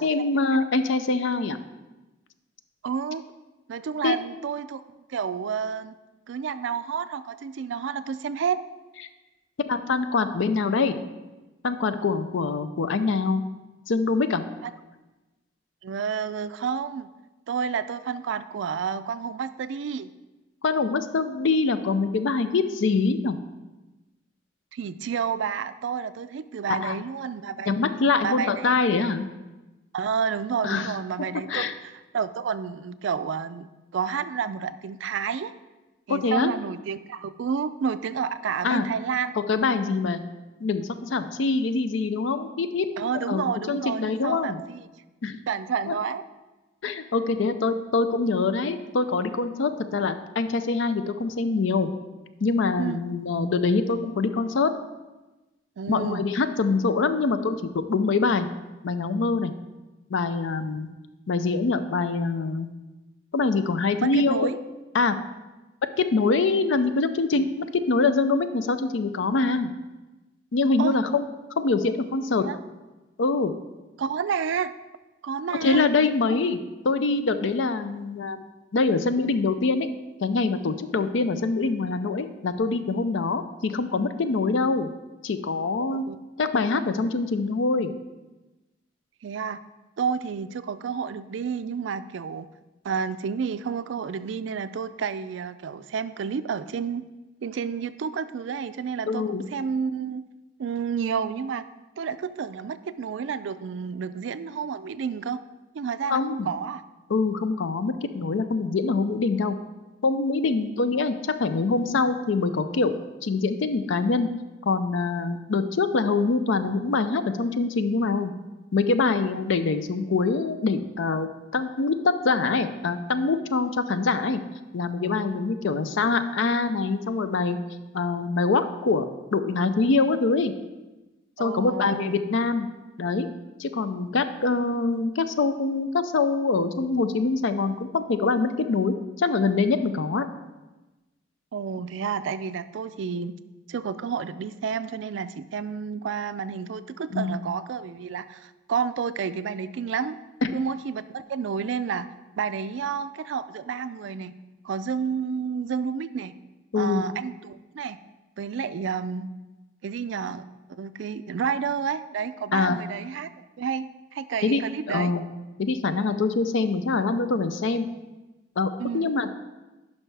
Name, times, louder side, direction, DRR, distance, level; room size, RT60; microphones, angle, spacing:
voice 1, 0.0-1.6 4.0-4.2 9.7-11.0 11.6-13.4 13.9-14.4 20.6-23.4 26.7-27.0 27.7-29.2 30.6-30.9 31.5-31.7 36.1-36.5 38.6-38.9 39.5-40.2 40.6-44.6 45.2-45.4 45.9-46.0 46.8-51.9 52.4-54.7 55.9-58.5 58.8-59.5 60.1-60.9 61.3-62.7 63.3-64.5 64.9-65.2 66.0-69.7 70.5-71.2 71.6-72.5 73.2-73.5 75.6-76.6 76.8-78.4 78.7-79.9 80.2-84.9 85.2-86.1 86.4-87.9 99.1-99.4 106.1-106.5 107.1-109.6 110.0-112.9 113.2-114.3 114.7-118.3 118.7-124.4 124.7-127.6 127.9-129.1 129.3-130.5 131.4-132.7 133.0-133.3 133.6-140.3 147.1-147.4 150.4-150.5 156.7-157.1 162.5-162.8 164.4-164.6 164.9-165.2 165.6-167.9 168.6-169.3, left 4 dB, 80° left, 10 dB, 0.5 m, -24 dB
voice 2, 2.8-3.2 3.7-4.8 5.1-6.0 6.3-8.6 14.6-14.7 15.8-17.1 17.5-20.1 24.7-27.8 28.2-28.7 29.9-35.5 36.1-39.3 43.0-44.9 45.5-46.2 52.8-53.0 55.8-56.2 64.0-64.6 67.4-67.5 70.8-71.0 72.4-72.6 74.0-74.7 75.2-75.8 85.8-86.2 89.2-89.6 90.0-92.5 92.8-97.0 97.4-99.2 99.5-100.2 100.6-101.7 102.0-105.4 105.7-106.8 125.3-125.4 131.4-132.2 141.5-143.3 143.7-150.1 150.5-152.1 152.4-154.3 154.6-156.3 156.8-158.0 158.4-159.3 159.8-163.9 164.1-165.1 168.8-169.1, right 6 dB, 80° right, 13 dB, 0.3 m, -30 dB
10.5 x 5.4 x 3.3 m, 1.1 s
head